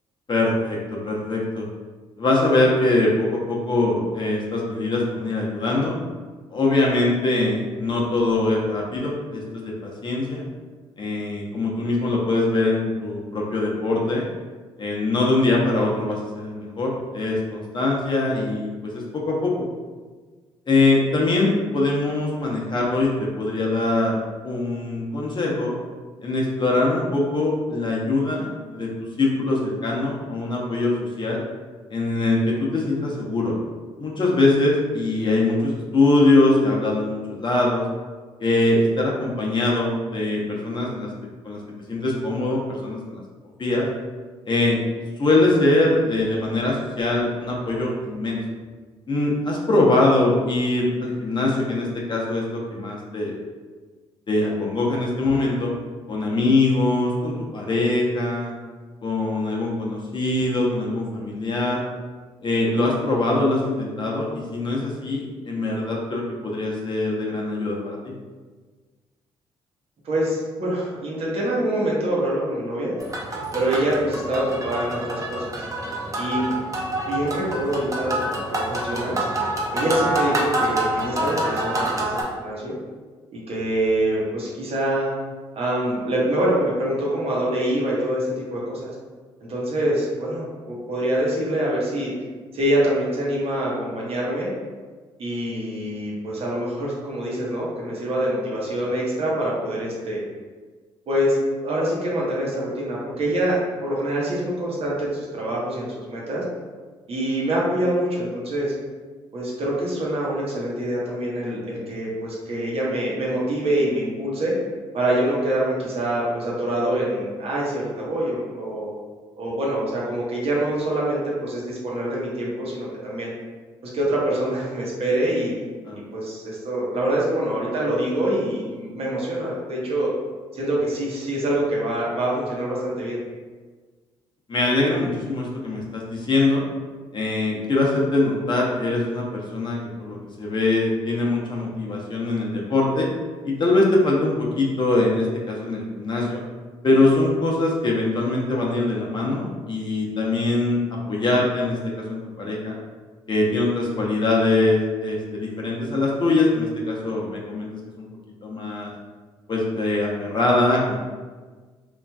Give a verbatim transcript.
Perfecto, perfecto. Vas a ver que poco a poco, eh, estas medidas te van a ir ayudando. Obviamente, no todo es rápido, esto es de paciencia. Eh, como tú mismo lo puedes ver en tu propio deporte, eh, no de un día para otro vas a ser el mejor, es constancia y, pues, es poco a poco. Eh, también podemos manejarlo y te podría dar un consejo en explorar un poco la ayuda de tu círculo cercano o un apoyo social en el que tú te sientas seguro. Muchas veces, y hay muchos estudios, se ha hablado en muchos lados, que estar acompañado de personas en las que, con las que te sientes cómodo, personas en las que confías, eh, suele ser de, de manera social un apoyo inmenso. Mm, ¿Has probado ir al gimnasio, que en este caso es lo que más te te acongoja en este momento, con amigos, con tu pareja, con algún conocido, con algún familiar? Eh, ¿lo has probado, lo has intentado? Y si no es así, en verdad creo que podría ser de gran ayuda para ti. Pues, bueno, intenté en algún momento hablarlo con mi novia, pero ella, pues, estaba ocupada en otras cosas. Y bien recuerdo una ocasiones, ella sí me dijo que que ya estaba interesada en regresar al gimnasio y que, pues, quizá, am, le me bueno, me preguntó como a dónde iba y todo ese tipo de cosas. Entonces, bueno, po podría decirle a ver si si ella también se anima a acompañarme y, pues, a lo mejor, como dices, ¿no?, que me sirva de motivación extra para poder, este, pues, ahora sí que mantener esta rutina, porque ella, por lo general, sí es muy constante en sus trabajos y en sus metas, y me ha apoyado mucho. Entonces, pues, creo que suena una excelente idea también el el que, pues, que ella me me motive y me impulse para yo no quedarme quizá, pues, atorado en: "Ay, sí, ahorita voy", o o o bueno, o sea, como que ya no solamente, pues, es disponer de mi tiempo, sino que también, pues, que otra persona me espere y y, Claro. pues, esto la verdad es que, bueno, ahorita lo digo y me emociona. De hecho, siento que sí sí es algo que va va a funcionar bastante bien. Me alegra muchísimo esto que me estás diciendo. Eh, quiero hacerte notar que eres una persona que, por lo que se ve, tiene mucha motivación en el deporte y tal vez te falte un poquito, en este caso, en el gimnasio, pero son cosas que eventualmente van a ir de la mano y también apoyarte, en este caso, en tu pareja, que tiene otras cualidades, este, diferentes a las tuyas, que en este caso me comentas que es un poquito más, pues, eh, aferrada,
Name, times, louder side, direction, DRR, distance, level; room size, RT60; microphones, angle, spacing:
voice 1, 0.3-1.7 2.2-6.0 6.5-10.4 11.0-14.2 14.8-19.7 20.7-25.7 26.2-28.9 29.2-31.4 31.9-33.6 34.0-37.8 38.4-41.1 41.4-41.6 41.9-43.2 43.6-43.9 44.5-44.8 45.2-48.4 49.1-53.4 54.3-55.7 56.1-58.5 59.0-61.8 62.4-68.1 125.8-126.0 134.5-136.7 137.1-143.1 143.4-146.4 146.8-152.7 153.3-157.7 158.0-158.1 158.4-158.9 159.5-161.1, left 2 dB, 40° left, -3 dB, 0.7 m, -22 dB
voice 2, 70.0-72.9 73.5-75.5 76.1-76.5 77.0-79.3 79.7-82.8 83.3-85.1 85.5-88.9 89.4-92.1 92.5-94.5 95.2-100.2 101.1-101.4 101.6-106.4 107.1-108.7 109.3-114.6 114.9-118.9 119.4-123.3 123.9-125.5 126.1-130.1 130.5-133.2, right 1 dB, 55° right, -5 dB, 0.9 m, -25 dB
sound 1, 73.0-82.2, right 1 dB, 25° right, 0.7 m, -27 dB
3.1 x 2.5 x 2.3 m, 1.4 s
hypercardioid pair, 50°, 12 cm